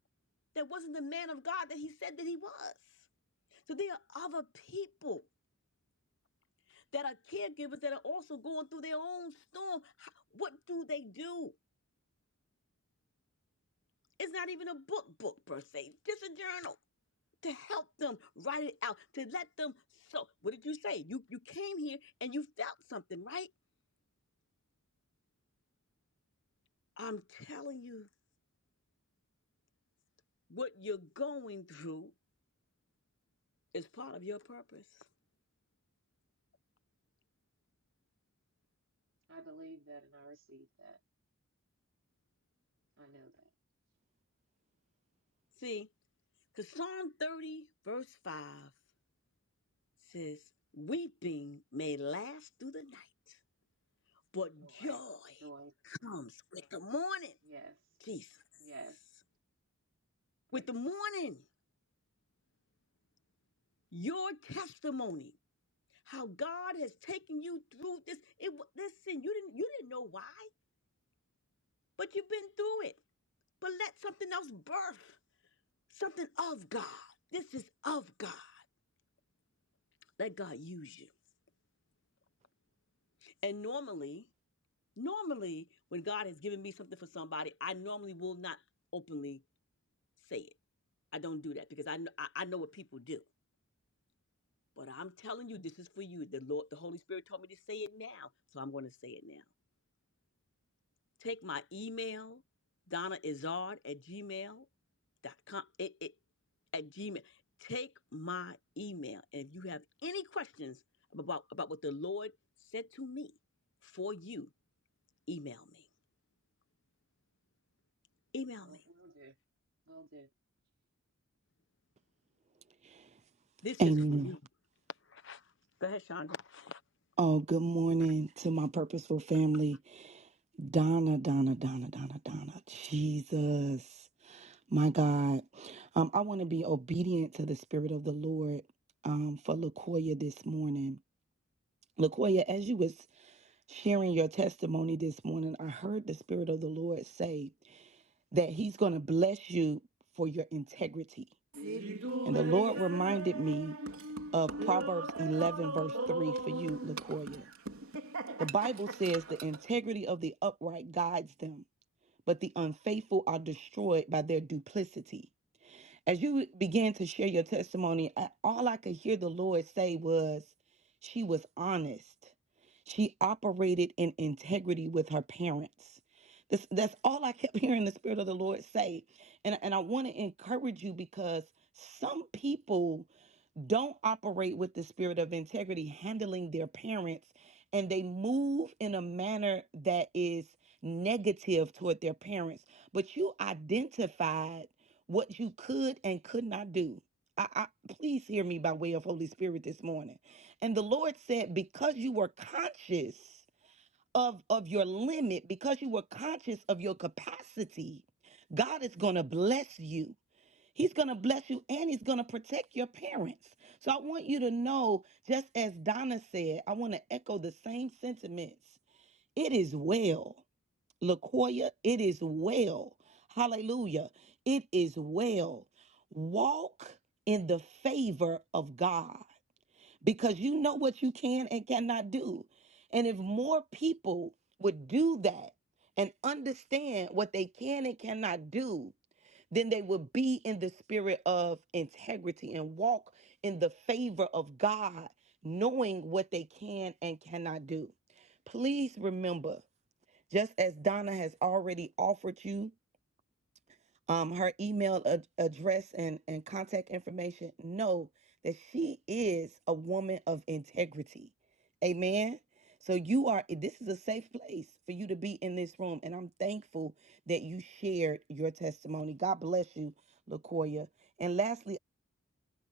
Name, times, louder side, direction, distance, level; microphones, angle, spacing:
voice 1, 0.5-2.7 3.5-5.3 6.7-11.5 14.2-16.8 17.4-23.5 27.0-28.1 30.5-32.1 33.7-34.8 45.6-45.9 46.5-48.7 50.1-50.4 50.7-53.4 54.3-55.4 55.8-57.4 58.0-58.4 60.5-61.4 63.9-65.3 66.1-70.5 72.0-73.0 73.6-75.2 75.9-78.6 80.2-81.1 83.2-84.3 85.0-88.6 88.9-89.4 90.3-90.5 91.1-93.2 94.8-99.4 101.2-102.4 102.9-104.7 105.2-106.1 106.7-110.8 111.1-112.3 112.7-113.3 113.8-114.5 115.3-115.8 118.3-118.8 123.6-123.8 124.1-124.4 125.1-125.4 125.8-126.8, left 3 dB, 60° left, 1.2 m, -40 dB
voice 2, 39.3-41.0 43.0-43.3 54.8-55.0 55.4-55.7 57.5-57.8 58.6-59.0 60.5-60.6 118.6-119.3 119.9-120.3, right 2 dB, 65° right, 4.9 m, -51 dB
voice 3, 123.8-124.3 127.2-130.3 130.6-138.6 139.0-141.0 142.0-148.0 148.3-149.8 150.2-151.2 152.2-153.8 154.3-157.4 158.4-161.6 162.3-165.2 165.6-170.5 171.0-172.3 172.9-181.5 181.8-190.5 190.8-194.7 195.1-197.0 197.4-203.4 203.7-203.8 204.1-210.1 210.8-218.5 219.4-220.3 221.0-227.0 227.3-229.3 229.8-234.3 234.6-235.5 236.0-238.9 239.2-245.1 245.4-247.9 248.2-249.6 250.3-252.7 254.1-258.1 258.4-261.3 261.8-262.4 262.8-269.9 270.3-270.9 271.2-271.8, right 3 dB, 30° right, 0.4 m, -33 dB
Laughter, 151.5-159.6, right 2 dB, 85° right, 3.5 m, -38 dB
head